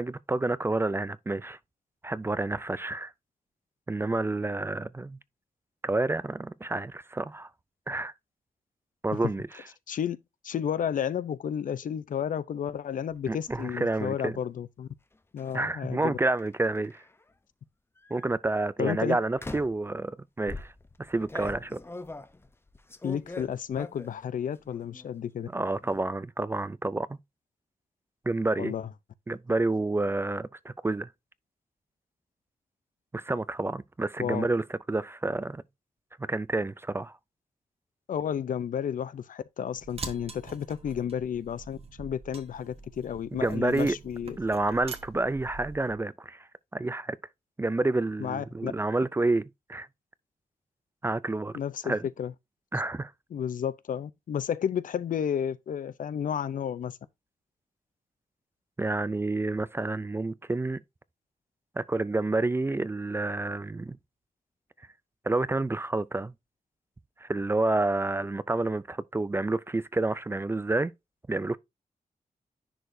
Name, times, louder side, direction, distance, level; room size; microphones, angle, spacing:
voice 1, 0.0-1.6 2.0-3.1 3.9-5.2 5.8-7.5 7.9-8.1 9.0-9.6 13.3-14.4 15.5-17.0 18.1-20.7 21.0-21.8 25.5-27.2 28.3-28.7 29.3-31.1 33.1-35.6 36.2-37.2 43.3-44.0 44.4-47.2 47.6-49.9 51.0-51.5 51.8-52.1 52.7-53.1 58.8-60.8 61.8-64.0 65.2-66.3 67.2-70.9 71.3-71.6, right 2 dB, 15° right, 0.3 m, -29 dB
voice 2, 9.9-10.2 10.4-14.9 15.3-16.1 18.8-19.2 23.0-25.5 28.6-28.9 34.2-34.5 38.1-44.4 48.2-48.7 51.5-52.3 53.3-57.0, left 8 dB, 75° left, 0.5 m, -32 dB
sound 1, 13.1-13.6 15.4-15.6 16.4-17.2 18.0-18.3 19.4-19.9 20.5-24.2 24.6-25.1 25.4-26.0, left 2 dB, 15° left, 0.6 m, -42 dB
sound 2, 39.8-46.0, right 4 dB, 45° right, 1.2 m, -44 dB
10.0 x 4.6 x 2.6 m
wide cardioid pair, 110°, 14 cm